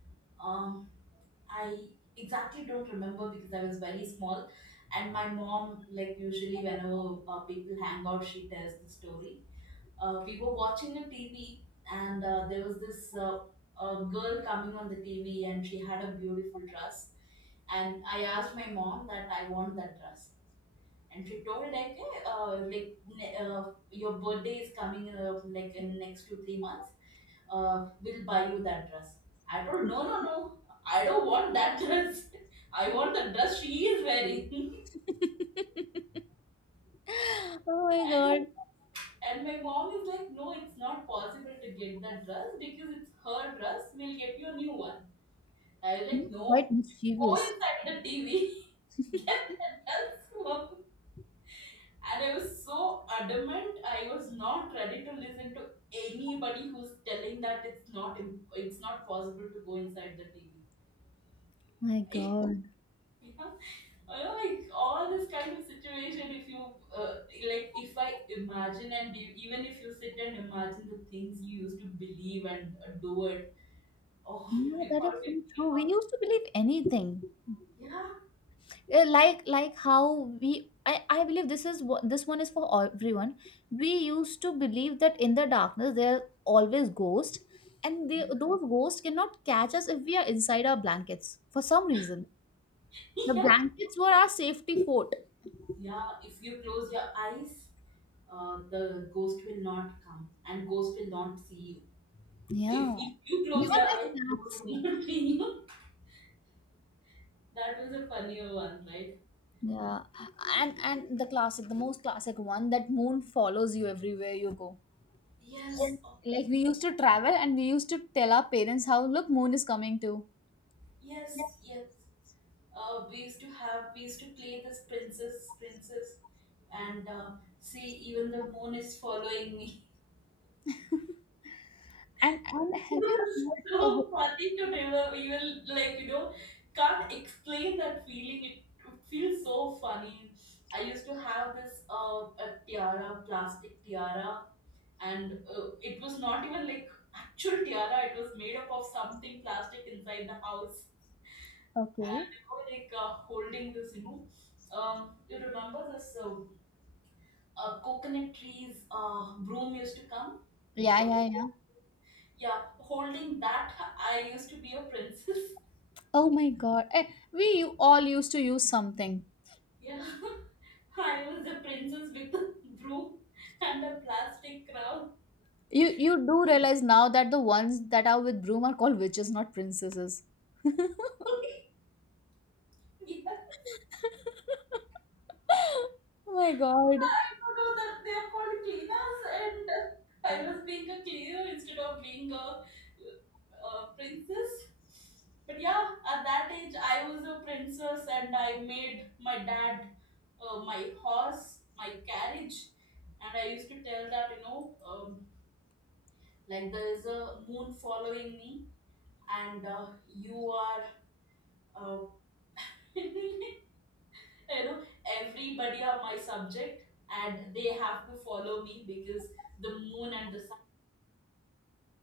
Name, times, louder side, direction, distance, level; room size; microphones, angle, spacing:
voice 1, 0.4-0.9 1.5-9.7 10.0-11.6 11.8-13.5 13.8-17.0 17.7-20.2 21.1-29.1 29.5-30.6 30.8-34.8 37.2-37.5 38.0-38.3 38.9-45.0 45.8-46.7 47.2-48.7 49.1-50.8 51.5-60.6 62.1-62.3 63.2-73.5 74.2-75.3 75.5-75.8 77.8-78.2 88.1-88.3 91.9-92.1 92.9-93.6 95.8-97.5 98.3-101.8 102.6-106.3 107.5-109.1 115.4-116.1 121.0-121.8 122.7-126.1 126.7-129.8 132.2-132.3 132.9-144.4 145.0-150.7 151.2-151.6 152.0-154.2 154.7-156.5 157.6-160.4 161.0-161.4 162.1-165.5 169.8-175.1 175.9-176.0 181.3-181.6 183.0-183.6 186.4-186.6 186.8-190.0 190.2-193.2 193.5-194.6 194.9-195.1 195.5-199.9 200.4-202.7 203.2-205.2 206.5-208.6 209.3-210.9 211.7-212.1 212.6-213.6 214.1-216.8 217.1-219.3 219.6-220.5, right 1 dB, 25° right, 3.0 m, -36 dB
voice 2, 35.1-35.9 37.1-38.5 46.1-47.4 49.0-49.2 61.8-62.6 74.5-77.6 78.9-83.3 83.7-87.4 87.8-92.2 93.3-93.7 94.0-95.2 102.5-103.1 103.5-104.0 104.3-104.4 109.6-114.8 115.8-116.0 116.2-120.2 121.4-121.5 130.7-131.1 131.4-131.7 132.2-133.5 133.8-134.0 151.8-152.2 160.8-161.5 166.1-169.2 175.7-180.1 180.6-181.3 183.7-184.1 184.5-184.8 185.5-185.9 186.3-187.1, left 4 dB, 25° left, 0.4 m, -28 dB
8.0 x 6.4 x 3.2 m
head